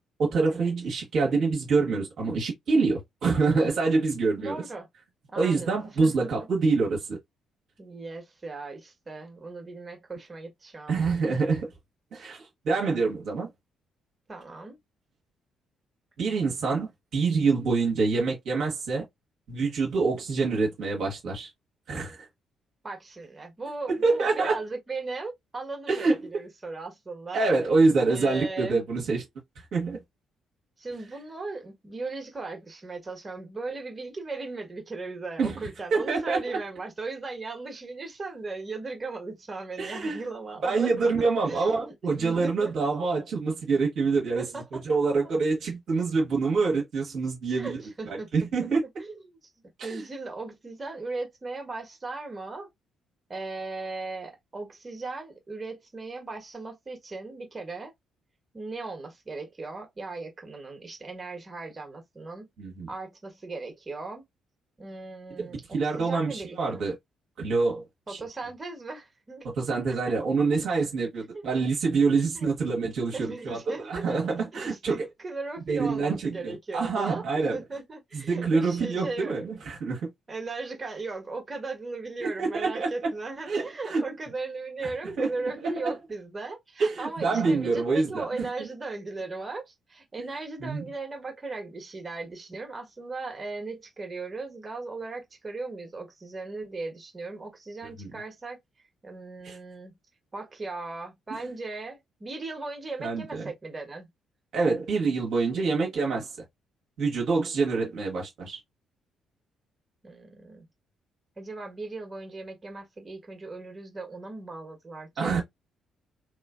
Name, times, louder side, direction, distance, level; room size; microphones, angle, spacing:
voice 1, 0.2-4.5 5.3-7.2 10.9-11.7 12.1-13.5 16.2-19.0 19.5-21.5 21.9-22.3 23.9-24.6 25.9-26.3 27.3-29.2 29.6-30.0 35.4-35.6 35.9-36.6 39.8-40.2 40.6-47.8 48.1-48.8 49.8-50.0 62.6-62.9 65.4-66.9 67.4-68.2 69.4-75.0 75.7-77.6 78.1-80.1 82.2-82.9 83.5-84.0 84.8-84.9 85.2-85.3 85.6-85.9 86.8-88.7 90.6-90.8 98.0-98.1 99.4-99.6 101.3-101.4 103.0-103.5 104.5-106.3 107.0-108.6 115.2-115.4, right 4 dB, 55° right, 1.1 m, -26 dB
voice 2, 4.4-4.9 5.3-6.3 7.8-11.1 14.3-14.8 22.8-27.5 28.1-28.9 30.8-41.7 42.0-42.9 44.3-44.8 45.2-45.3 47.5-48.5 49.0-49.1 49.8-52.7 53.3-57.9 58.5-62.5 62.9-64.2 64.8-66.9 68.1-69.5 71.3-71.4 72.3-72.5 73.1-74.0 74.5-79.6 80.3-98.6 99.0-100.0 100.3-104.1 110.0-110.7 111.4-115.4, right 3 dB, 30° right, 1.3 m, -37 dB
3.1 x 3.1 x 2.4 m
figure-of-eight pair, 45°, 0 cm